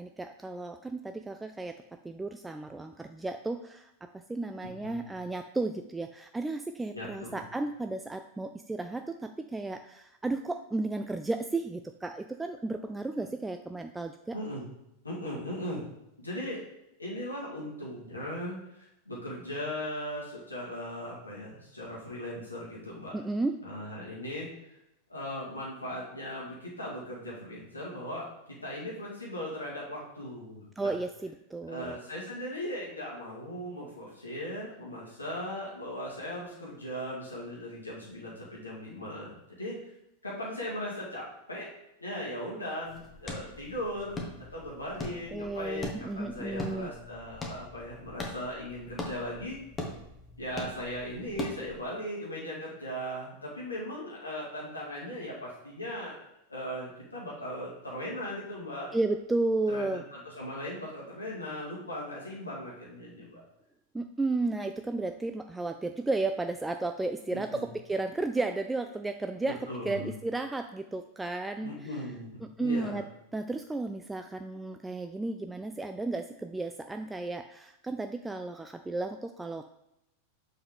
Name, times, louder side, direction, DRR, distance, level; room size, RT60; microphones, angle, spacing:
voice 1, 0.0-1.8 2.0-14.3 23.1-23.5 30.8-32.0 45.3-46.9 58.9-60.0 63.9-69.6 69.8-71.7 72.6-73.0 73.3-79.6, right 2 dB, 10° right, 6 dB, 0.4 m, -33 dB
voice 2, 4.6-5.0 6.9-7.4 14.3-14.6 15.0-15.8 16.2-16.6 17.0-23.1 23.6-24.5 25.1-28.3 28.6-30.9 31.7-39.9 40.2-41.7 42.0-44.2 44.5-49.6 50.4-56.2 56.5-58.9 59.7-63.4 67.3-67.7 69.4-70.1 71.6-73.0, left 1 dB, 80° left, -5 dB, 2.2 m, -38 dB
sound 1, 42.8-51.9, left 2 dB, 20° left, 1.5 m, -41 dB
6.9 x 5.2 x 3.7 m, 0.86 s
figure-of-eight pair, 90°, 0 cm